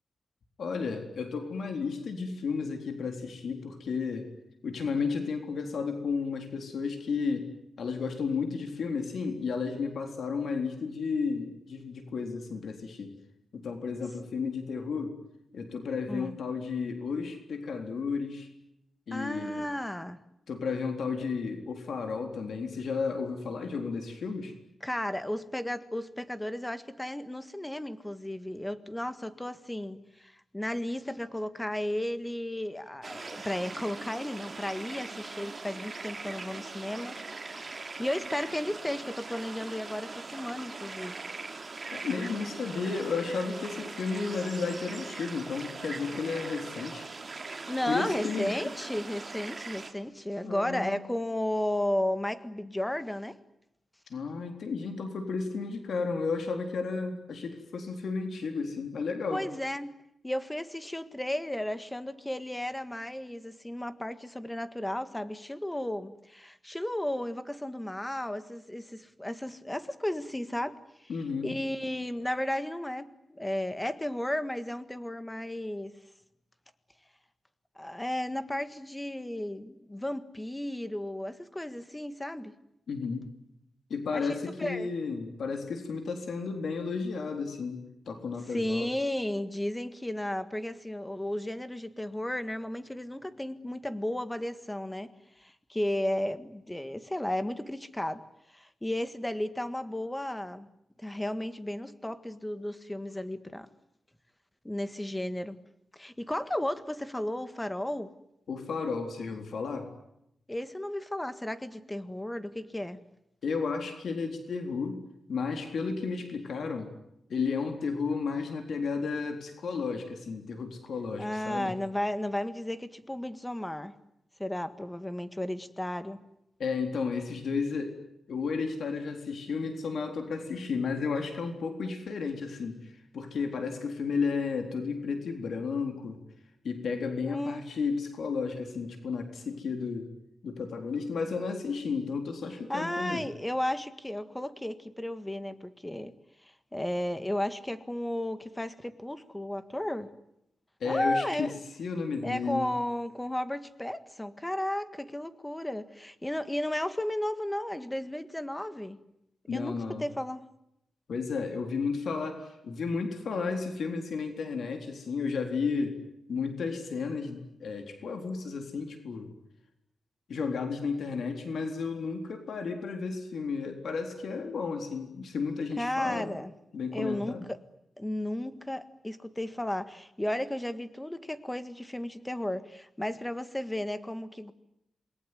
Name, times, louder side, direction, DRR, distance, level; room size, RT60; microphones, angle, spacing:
voice 1, 0.6-4.3 4.6-7.5 7.8-13.1 13.5-15.2 15.5-18.5 19.1-19.7 20.5-24.5 41.9-47.1 47.9-48.6 50.4-51.0 54.1-59.5 71.1-71.5 82.9-83.3 83.9-88.9 108.5-109.9 113.4-115.0 115.3-116.9 117.3-121.7 126.6-128.0 128.3-136.2 136.6-140.1 140.4-143.2 150.8-151.5 151.8-152.7 159.5-160.1 161.1-166.0 166.3-169.3 170.3-176.4 176.7-177.5, left 5 dB, 75° left, 6 dB, 3.8 m, -33 dB
voice 2, 19.1-20.2 24.8-41.2 47.7-53.4 59.3-60.0 60.2-71.1 71.4-75.9 77.7-82.5 84.1-84.9 88.5-95.1 95.4-98.3 98.5-100.7 101.0-103.7 104.6-105.6 105.9-108.1 110.5-113.0 121.2-123.9 124.4-126.2 137.3-137.6 142.7-146.1 146.7-150.1 150.8-151.6 152.2-159.0 159.5-160.4 175.8-176.5 176.9-177.6 178.0-184.5, left 1 dB, 10° left, 12 dB, 1.7 m, -34 dB
sound 1, 33.0-49.9, right 3 dB, 30° right, 3.2 m, -41 dB
28.0 x 21.5 x 9.6 m, 0.82 s
wide cardioid pair, 115°, 0 cm